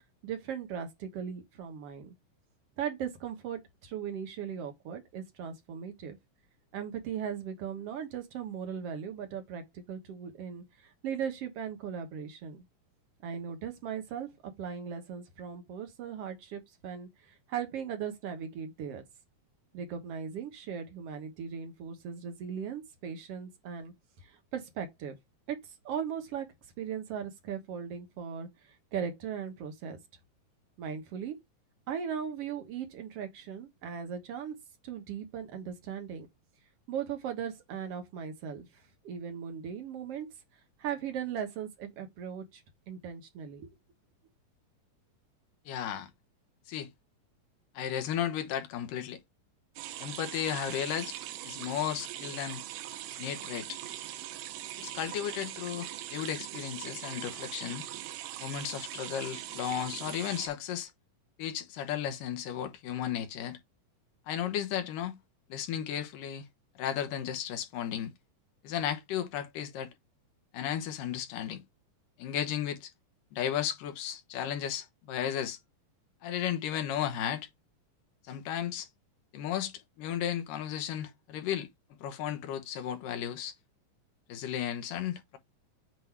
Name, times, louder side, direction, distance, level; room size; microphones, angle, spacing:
voice 1, 0.2-2.1 2.8-6.2 6.7-12.6 13.2-19.0 19.7-23.9 24.2-25.2 25.5-26.5 26.8-30.0 30.8-31.3 31.9-34.6 34.8-36.3 36.9-40.3 40.8-43.7, right 8 dB, 60° right, 1.7 m, -38 dB
voice 2, 45.7-46.1 46.7-46.9 47.7-49.2 50.0-51.2 51.4-52.6 53.2-53.8 54.8-57.8 58.4-60.9 61.4-63.6 64.3-65.2 65.5-66.5 66.8-68.1 68.6-69.9 70.5-71.6 72.2-72.9 73.3-75.6 76.2-77.5 78.2-78.9 79.3-81.7 82.0-83.5 84.3-85.4, left 10 dB, 80° left, 2.6 m, -34 dB
sound 1, 49.8-60.5, right 12 dB, 85° right, 2.4 m, -41 dB
7.7 x 2.7 x 4.6 m
omnidirectional pair, 3.9 m